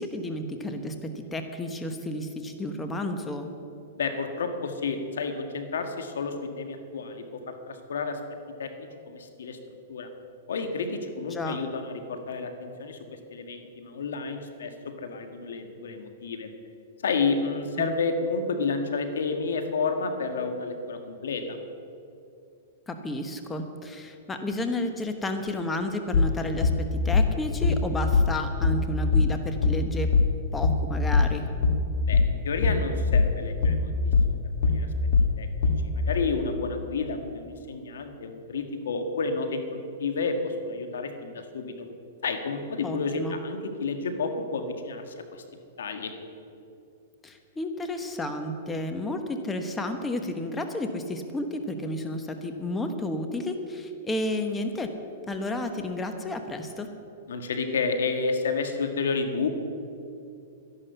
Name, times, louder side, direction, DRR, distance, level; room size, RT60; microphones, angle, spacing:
voice 1, 0.0-3.5 11.3-11.6 17.8-17.9 22.9-30.1 30.5-31.5 42.8-43.4 47.2-54.9 55.3-56.9, left 1 dB, 10° left, 6 dB, 1.1 m, -32 dB
voice 2, 4.0-8.2 8.6-9.6 9.9-10.1 10.5-16.5 17.0-21.6 32.1-34.4 34.6-34.9 35.2-41.9 42.2-45.4 45.8-46.1 57.3-59.5, left 4 dB, 85° left, 7 dB, 1.6 m, -31 dB
sound 1, 26.1-35.9, left 4 dB, 65° left, 1.9 m, -22 dB
13.0 x 11.0 x 6.9 m, 2.6 s
hypercardioid pair, 135°, 0 cm